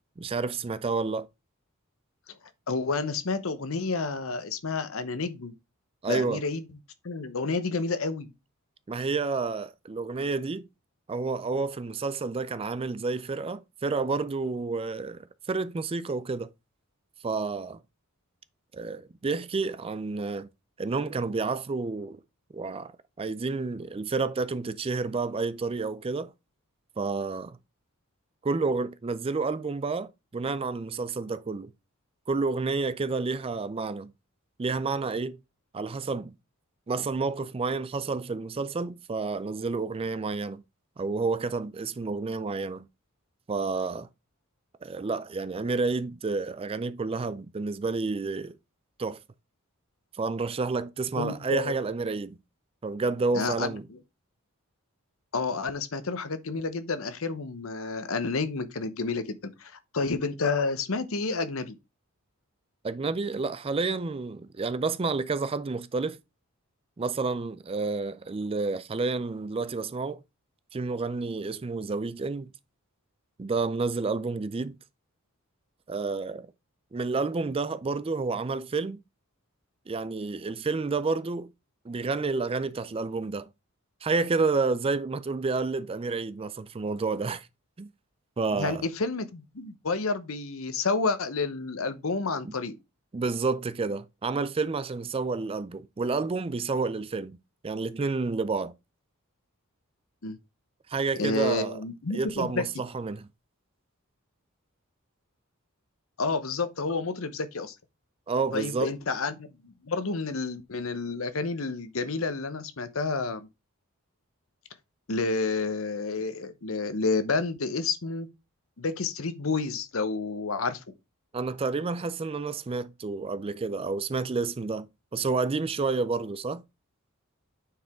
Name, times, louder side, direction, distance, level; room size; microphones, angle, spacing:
voice 1, 0.2-1.3 6.0-6.4 8.9-10.7 11.1-16.5 17.2-17.8 18.7-20.5 20.8-22.2 22.5-22.9 23.2-26.3 27.0-27.6 28.4-31.7 32.3-34.1 34.6-35.4 35.7-36.3 36.9-40.6 41.0-42.9 43.5-44.1 44.8-48.5 49.0-49.2 50.2-52.4 52.8-53.9 62.8-66.2 67.0-70.2 70.7-72.5 73.4-74.7 75.9-76.5 76.9-79.0 79.9-81.5 81.8-83.5 84.0-87.5 87.8-87.9 88.4-88.9 92.4-92.5 93.1-97.4 97.6-98.7 100.9-101.8 102.1-103.3 108.3-108.9 121.3-124.9 125.1-126.6, right 4 dB, 25° right, 0.4 m, -30 dB
voice 2, 2.7-5.5 6.1-6.6 7.0-8.3 51.2-51.8 53.3-54.0 55.3-61.8 88.5-92.7 100.2-100.4 101.2-102.6 106.2-107.7 108.5-113.5 115.1-118.3 118.8-120.8, left 4 dB, 65° left, 0.9 m, -30 dB
9.0 x 4.8 x 3.6 m
head